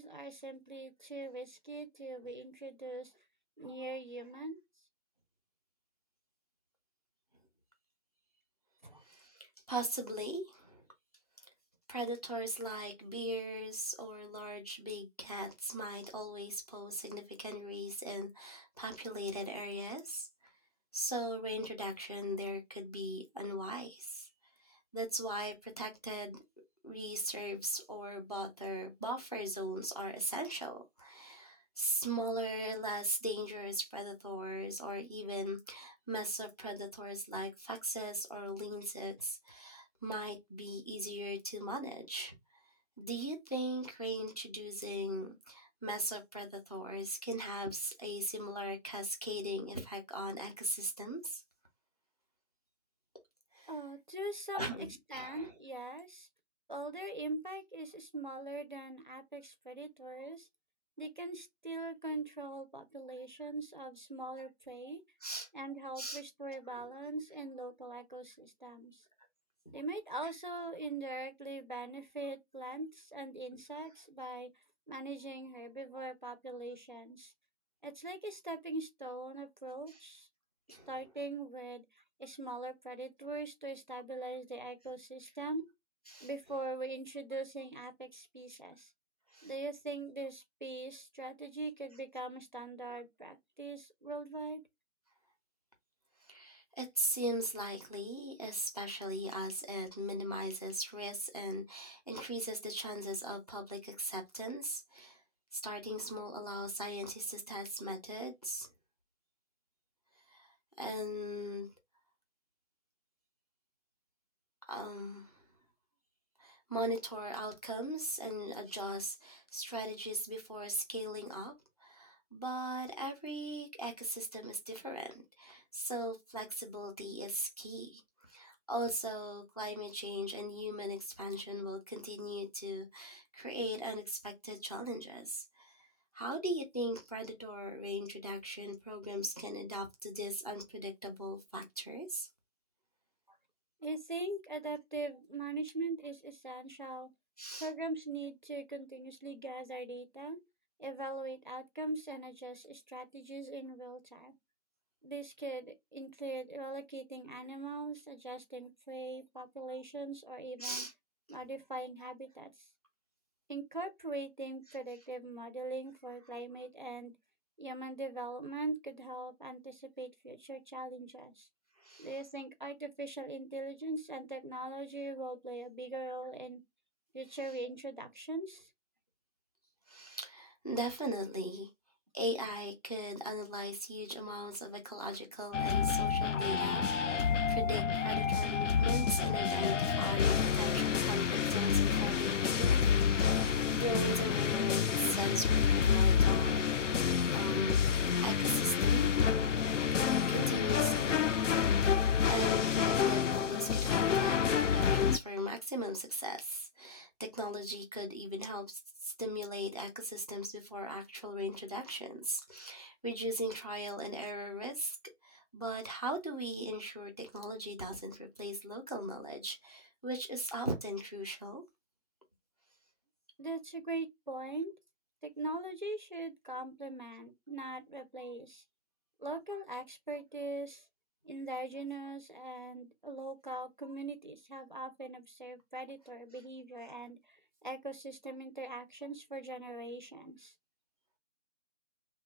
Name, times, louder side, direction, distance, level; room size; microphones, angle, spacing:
voice 1, 0.0-3.1 3.6-4.6 8.8-9.0 37.3-37.4 53.7-54.7 55.1-56.3 56.7-60.5 61.0-65.0 65.5-69.0 69.7-74.5 74.9-77.3 77.8-80.3 80.7-81.8 82.2-85.7 86.2-88.9 89.4-94.6 143.8-147.1 147.6-150.4 150.8-154.3 155.0-160.9 161.3-162.5 163.5-167.1 167.6-171.5 172.0-176.6 177.1-178.7 223.4-224.7 225.2-228.6 229.2-230.8 231.2-240.5, right 2 dB, 40° right, 0.4 m, -42 dB
voice 2, 9.0-10.8 11.9-20.3 20.9-24.3 24.6-42.3 43.0-51.4 53.5-53.7 54.5-55.5 65.2-65.5 66.0-66.2 66.7-66.8 69.7-69.8 79.9-80.0 80.7-80.9 86.1-86.3 89.3-89.5 96.2-105.2 105.5-108.7 110.3-110.5 110.8-111.7 114.7-115.4 116.4-121.5 121.8-128.0 128.3-135.9 136.1-142.3 147.4-147.7 160.6-160.9 171.8-172.1 179.9-181.7 182.1-197.0 197.3-197.8 198.2-199.2 199.9-201.2 202.3-215.0 215.2-221.6, equal, 35° left, 0.5 m, -39 dB
Orchestral Metal, 185.5-205.2, left 7 dB, 80° left, 0.5 m, -29 dB
2.8 x 2.2 x 3.0 m
figure-of-eight pair, 175°, 37 cm